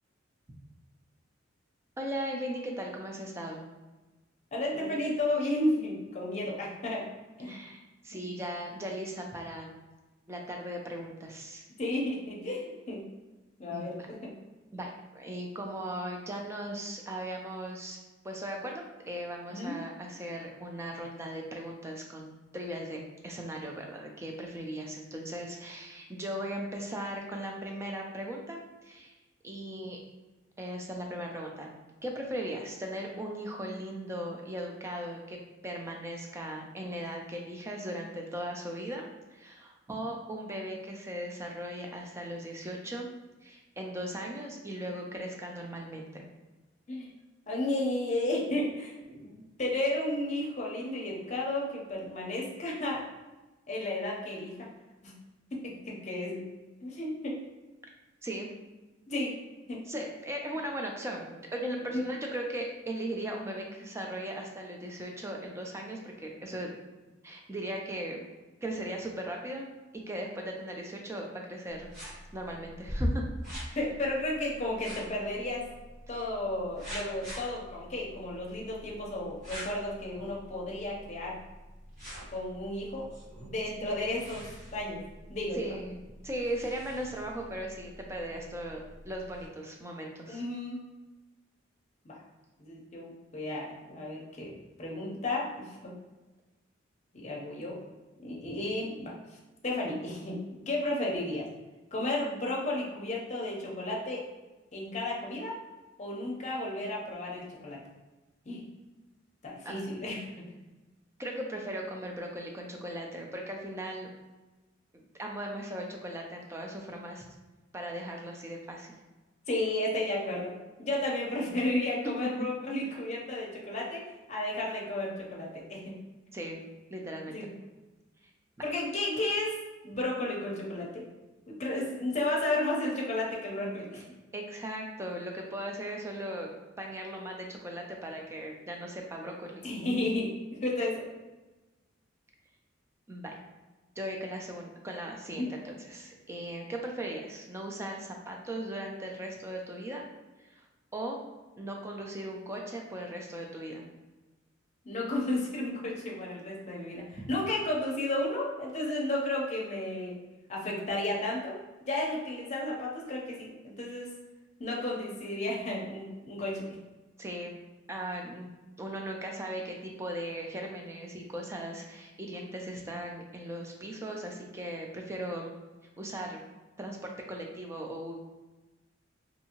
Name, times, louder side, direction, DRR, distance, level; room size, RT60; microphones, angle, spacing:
voice 1, 2.0-3.7 7.5-9.8 10.3-11.7 13.7-13.9 14.7-18.0 18.2-29.1 29.4-30.0 30.6-43.1 43.4-46.3 58.2-58.5 59.9-66.7 67.2-68.2 68.6-73.2 73.7-73.8 76.1-76.3 83.8-83.9 85.5-86.0 86.2-90.4 109.6-109.8 111.2-114.1 114.9-117.2 117.7-119.0 126.3-126.6 126.9-127.4 133.9-134.0 134.3-139.6 143.1-143.3 144.0-150.1 150.4-150.6 150.9-151.2 151.6-153.8 157.2-157.3 163.8-163.9 167.2-167.5 167.9-168.5 168.8-175.5 176.0-176.4 176.8-178.2, right 1 dB, 15° right, 1 dB, 0.4 m, -38 dB
voice 2, 4.5-7.0 7.4-7.5 8.1-8.4 11.8-13.0 13.6-14.3 19.5-19.7 46.9-47.1 47.5-53.0 53.7-54.7 55.0-55.1 55.5-56.4 56.8-57.4 59.1-59.3 59.7-59.8 61.9-62.0 73.7-75.7 76.1-81.4 82.3-83.0 83.4-84.5 84.7-85.0 85.3-85.6 90.3-90.8 92.0-92.2 92.6-94.5 94.8-95.9 97.1-97.8 98.2-99.1 99.6-101.4 101.9-104.2 104.7-105.5 106.0-107.8 108.5-108.7 109.4-110.5 119.5-120.5 120.8-126.0 127.3-127.5 128.6-129.6 129.8-131.0 131.5-134.0 139.6-141.1 145.3-145.5 154.8-160.2 160.5-161.6 161.8-164.1 164.6-166.6, left 1 dB, 35° left, -2 dB, 0.6 m, -33 dB
sound 1, 71.7-89.5, equal, 45° right, 1.5 m, -43 dB
2.7 x 2.6 x 2.9 m, 1.1 s
head